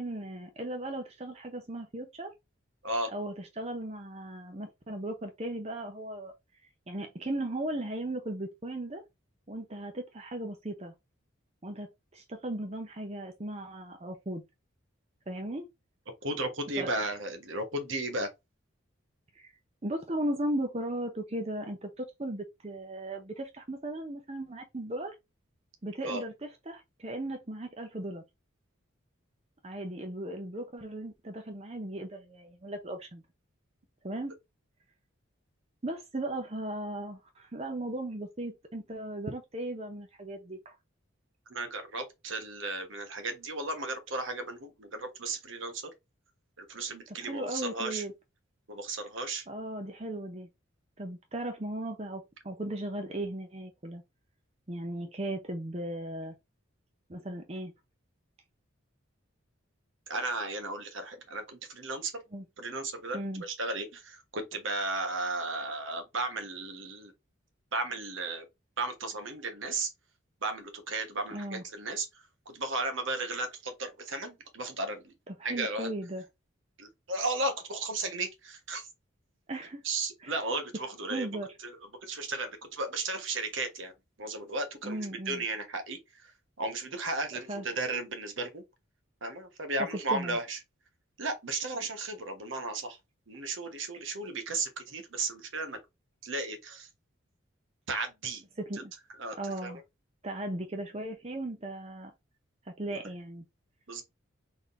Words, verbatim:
إن- الا بقى لو تشتغل حاجه اسمها فيوتشر، اه. او تشتغل مع مثلا بروكر تاني بقى، هو يعني كأنه هو اللي هيملك البيتكوين ده، وانت هتدفع حاجه بسيطه، وانت هتشتغل بنظام حاجه اسمها عقود. فاهمني؟ عقود عقود ايه بقى؟ العقود دي ايه بقى؟ بص، هو نظام بروكرات وكده، انت بتدخل بت... بتفتح مثلا مثلا معاك مية دولار، اه. بتقدر تفتح كأنك معاك ألف دولار عادي. الب- البروكر اللي انت داخل معاه بيقدر يعمل لك الاوبشن ده. تمام. بس بقى ف لا، الموضوع مش بسيط. انت جربت ايه بقى من الحاجات دي؟ انا جربت ال- من الحاجات دي والله ما جربت ولا حاجه منهم، جربت بس فريلانسر. الفلوس اللي طب بتجيلي ما حلو قوي. بخسرهاش. طيب. ما بخسرهاش. اه، دي حلوة دي. طب تعرف مواقع، او, أو كنت شغال ايه هناك، ولا يعني كاتب آه، مثلا ايه؟ انا يعني اقول لك على حاجه، انا كنت فريلانسر. فريلانسر ده كنت امم. بشتغل ايه؟ كنت ب... بعمل بعمل بعمل تصاميم للناس، بعمل اوتوكاد وبعمل اه. حاجات للناس. كنت باخد عليها مبالغ لا تقدر بثمن. كنت باخد على طب حلو الحاجه الواحد. قوي ده. اه لا، كنت باخد خمسة جنيه. لا والله كنت باخد قليل. ما بتهزر. كنت ما كنتش بشتغل، كنت ب- بشتغل في شركات يعني معظم الوقت، وكانوا مش بيدوني امم. يعني حقي، او مش بيدوك حقك لانك ف... متدرب بالنسبه لهم. فاهمة؟ فبيعاملوك معامله فسبتهم. وحشه. لا، بشتغل عشان خبره بالمعنى اصح. ان شغلي شغلي شغلي بيكسب كتير، بس المشكله انك تلاقي تعديه. بس تل- تت... اه تفهم. اه، تعدي كده شوية فيه وانت هتلاقي يعني.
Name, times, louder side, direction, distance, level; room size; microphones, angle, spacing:
voice 1, 0.0-2.3 3.1-6.3 6.9-9.0 9.5-10.9 11.6-14.4 15.3-15.7 16.8-16.9 19.3-19.5 19.8-25.2 25.8-28.2 29.6-33.2 34.0-34.4 35.8-40.7 47.1-48.1 49.5-50.5 51.0-54.0 54.7-56.3 57.1-57.7 62.3-62.4 63.1-63.4 71.3-71.6 75.3-76.2 79.5-79.8 80.2-80.4 81.1-81.5 84.8-85.4 87.5-87.6 90.1-90.4 93.9-94.0 98.6-98.9 99.3-99.8 100.2-102.1 102.7-103.4, right 1 dB, 30° right, 0.7 m, -37 dB
voice 2, 16.2-18.3 26.0-26.2 41.5-45.9 46.6-48.0 48.7-49.4 60.1-62.1 62.6-67.1 67.7-68.5 68.8-69.9 70.4-72.1 72.5-75.1 75.4-75.9 76.8-78.9 79.8-81.3 81.6-81.8 82.0-83.9 84.2-86.0 86.6-88.6 89.2-90.6 91.2-93.0 93.3-95.8 96.2-96.9 97.9-98.4 99.2-99.7 103.9-104.0, right 2 dB, 70° right, 1.1 m, -35 dB
4.2 x 3.6 x 2.5 m
head